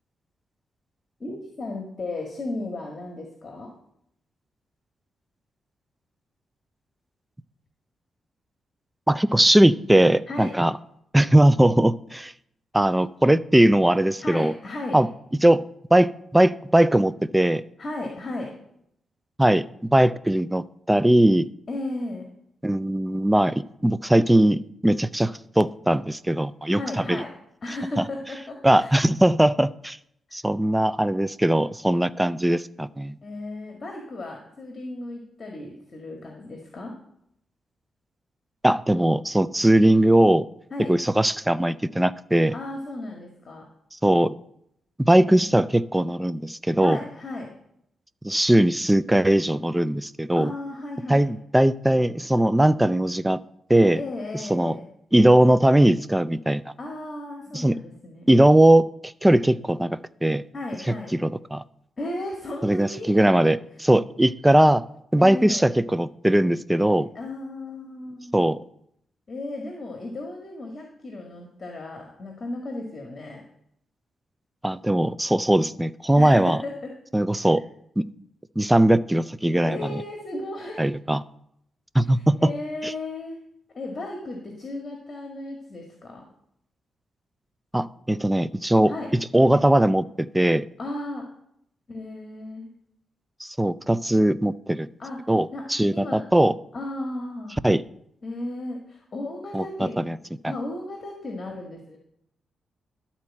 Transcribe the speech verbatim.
ゆうきさんって趣味は何ですか？まあ結構趣味って、なんはい。かあの、あの、これっていうのもあれですけはい、ど、はい、あ、一応バイク、バイク、バイク持ってて、はい、はい。はい、バイクに乗ったり、ええ、うーん、まあ、僕最近めちゃくちゃ太ったんですけど、まあ、よくはい、食べる。はい。まあ、そんなあれですけど、そんな感じですかね。えー、バイクはツーリング行ったりする感じですか？あ、でも、そのツーリングを結構はい。忙しくてあんま行けてなくて、ああ、そうなんですか。そう、バイク自体は結構乗るんですけはい、ど、はい。週に数回以上乗るんですけど、ああ、はい、はい。だい、だいたいそのなんかの用事があっええ、て、そええ、ええ、の移動のために使うみたいな。ああ、そうそのなんですね。移動も距離結構長くて、はい、100キはい。ロとか、ええ、そんそれぐらい先ぐらいまで、そう、行くから、バイク自体はなに。ええ、結構乗ってるんですけど、あそー、えー、でも移動でもひゃっキロ乗ったらなかなかですよね。う、あ、でも、そう、そうですね。この前は、それこそ、に、さんびゃくキロ先ぐらいまで行っえー、すごい。たりとか、えー、え、バイクって中型のやつですか？あ、えっとね、一応、はい。一応大型まで持ってて、あー、えー、そう、二つ持ってるんですけあ、ど、な、中型今、と、あはい、ー、えー、大型大って、型のやつみたいあ、な。大型っていうのあるんです。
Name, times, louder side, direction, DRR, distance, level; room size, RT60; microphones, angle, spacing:
voice 1, 1.2-3.7 10.3-10.5 14.2-15.0 17.8-18.5 21.7-22.3 26.7-27.3 27.6-28.9 30.3-30.4 33.2-37.0 40.7-41.0 42.5-43.7 45.2-45.5 46.8-47.5 50.3-51.3 53.9-54.8 56.8-58.3 60.5-61.1 62.0-63.1 65.2-65.7 67.1-68.3 69.3-73.4 76.1-77.0 79.7-80.9 82.1-83.4 83.7-86.2 88.8-89.1 90.8-91.3 91.9-92.7 95.0-95.3 95.5-95.6 95.9-96.2 96.7-97.6 98.2-100.1 100.4-102.0, left 2 dB, 40° left, 2 dB, 1.7 m, -35 dB
voice 2, 9.1-10.7 11.1-12.3 12.7-14.5 14.9-15.1 15.4-15.6 15.9-17.6 19.4-19.6 19.9-21.5 22.6-27.2 28.0-28.1 28.6-30.0 30.3-33.2 38.6-40.5 40.9-42.5 44.0-44.3 45.0-47.0 48.2-50.5 51.1-53.4 53.7-54.0 54.5-54.8 55.1-56.6 57.5-57.8 58.3-60.4 61.2-61.6 62.6-64.8 65.1-67.1 68.3-68.6 74.6-76.6 77.1-77.6 78.0-78.1 78.6-80.0 80.8-81.2 81.9-82.5 82.8-82.9 87.7-90.6 93.4-94.9 95.3-96.5 97.6-97.8 99.5-100.2 100.4-100.5, right 1 dB, 10° right, 17 dB, 0.4 m, -20 dB
12.5 x 4.4 x 7.3 m, 0.75 s
cardioid pair, 80°, 0 cm